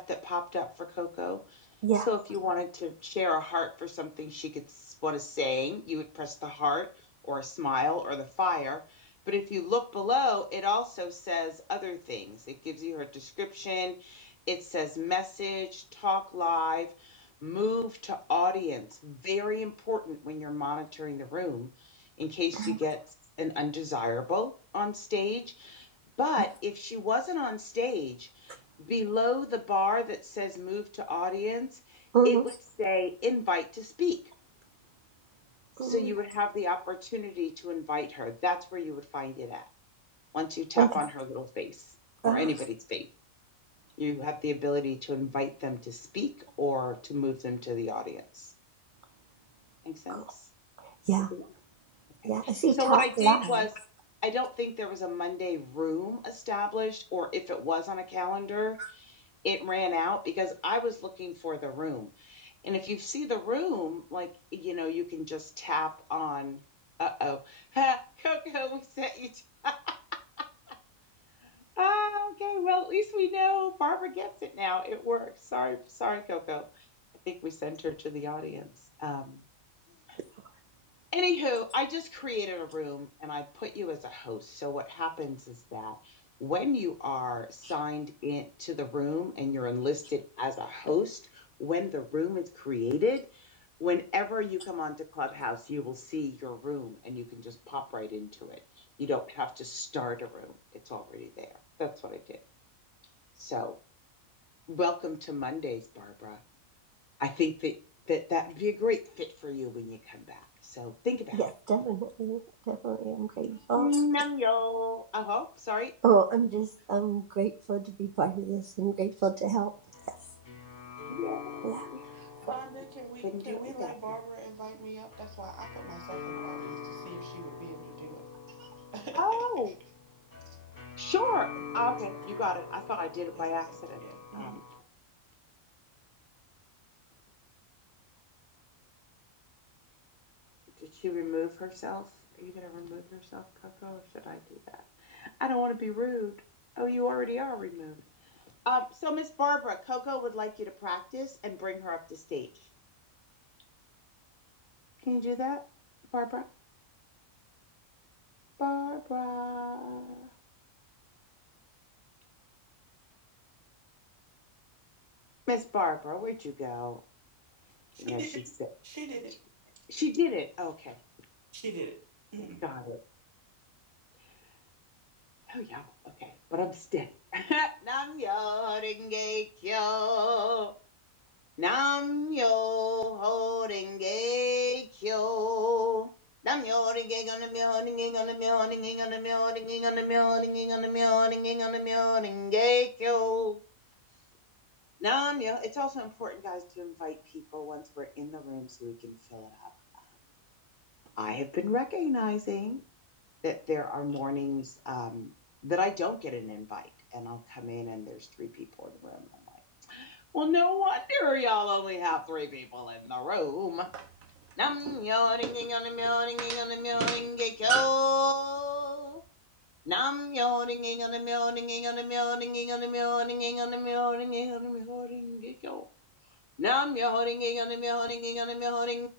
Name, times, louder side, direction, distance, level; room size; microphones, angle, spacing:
voice 1, 0.0-1.7 1.9-6.9 7.3-23.0 23.4-25.9 26.2-34.2 35.8-39.6 40.3-41.9 42.2-43.1 44.0-46.3 46.6-48.5 49.9-50.5 51.3-51.4 52.4-53.7 54.2-66.6 67.0-69.3 69.6-69.8 70.4-70.8 71.4-71.5 71.8-76.8 77.3-78.7 79.0-79.4 80.1-80.2 81.1-93.5 93.8-98.6 99.0-100.5 100.9-101.5 101.8-102.4 103.4-103.7 104.7-106.4 107.2-107.7 108.1-111.5 113.7-115.9 121.1-122.0 122.4-122.6 123.2-123.9 129.1-129.8 131.0-131.5 131.7-134.0 134.3-134.6 140.8-142.1 142.4-143.4 143.8-144.6 145.0-146.3 146.8-148.0 148.7-152.5 155.1-155.6 156.1-156.4 158.6-160.3 165.5-167.0 168.0-168.7 169.3-169.4 169.9-171.0 172.6-173.0 175.5-175.8 176.2-180.7 181.6-186.1 186.4-193.6 195.0-199.7 201.2-202.8 203.4-205.3 205.6-206.8 207.1-209.2 209.9-213.9 214.6-219.2 219.9-225.8 226.6-229.1, left 3 dB, 50° left, 0.6 m, -31 dB
voice 2, 32.1-32.5 35.8-36.1 40.8-41.1 42.2-42.5 50.1-50.2 50.8-51.3 52.2-53.7 58.8-58.9 87.6-87.7 111.3-114.0 116.0-119.7 120.1-120.2 121.6-121.9, right 7 dB, 60° right, 0.5 m, -27 dB
sound 1, 119.6-134.8, left 6 dB, 30° left, 1.2 m, -45 dB
voice 3, 122.1-129.2 130.5-130.6 133.3-134.6 167.9-168.3 168.8-169.3 171.5-172.0 172.3-172.6, right 3 dB, 20° right, 1.1 m, -42 dB
sound 2, 213.9-218.1, right 8 dB, 80° right, 1.3 m, -34 dB
5.9 x 4.4 x 4.4 m
omnidirectional pair, 1.4 m